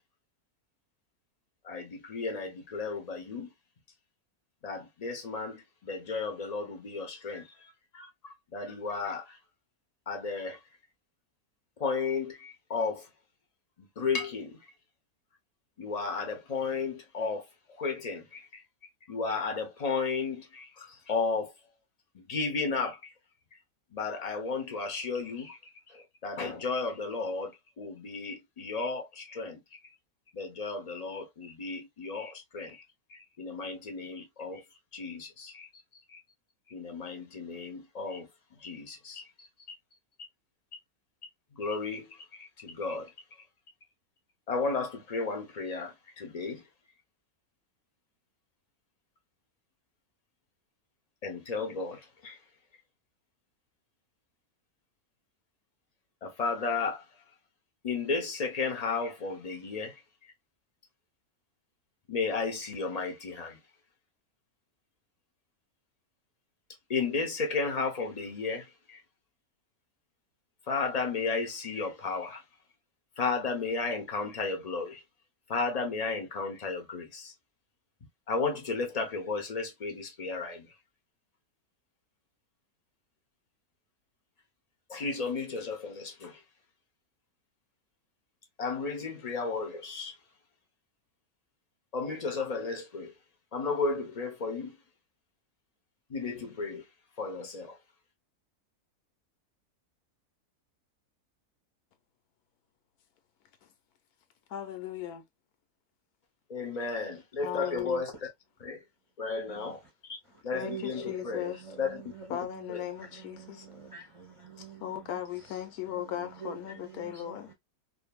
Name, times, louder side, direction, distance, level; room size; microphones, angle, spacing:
voice 1, 1.6-3.5 4.6-9.4 10.1-10.6 11.8-13.1 13.8-14.6 15.8-18.6 19.1-21.5 22.1-23.1 23.9-25.6 25.9-29.8 30.3-32.8 33.1-34.6 34.9-35.7 36.1-36.2 36.7-38.3 38.6-39.8 41.5-43.1 44.5-46.6 51.2-52.4 56.2-57.0 57.8-60.0 62.1-63.6 66.9-69.0 70.7-72.4 73.2-75.0 75.5-77.3 78.3-80.7 84.9-86.4 88.6-90.1 91.9-93.1 93.5-94.8 96.1-96.8 97.2-97.8 106.5-108.1 108.6-108.8 109.2-109.8 110.4-111.4 111.8-112.0 112.3-112.4 112.7-112.8, left 4 dB, 35° left, 0.7 m, -34 dB
voice 2, 104.5-105.2 107.4-108.1 109.3-109.4 110.5-111.7 112.3-113.7 114.6-117.5, left 11 dB, 80° left, 1.2 m, -37 dB
voice 3, 110.6-112.3 112.9-115.1 116.0-116.1 116.4-117.5, right 5 dB, 30° right, 0.7 m, -46 dB
2.6 x 2.6 x 2.2 m
omnidirectional pair, 1.6 m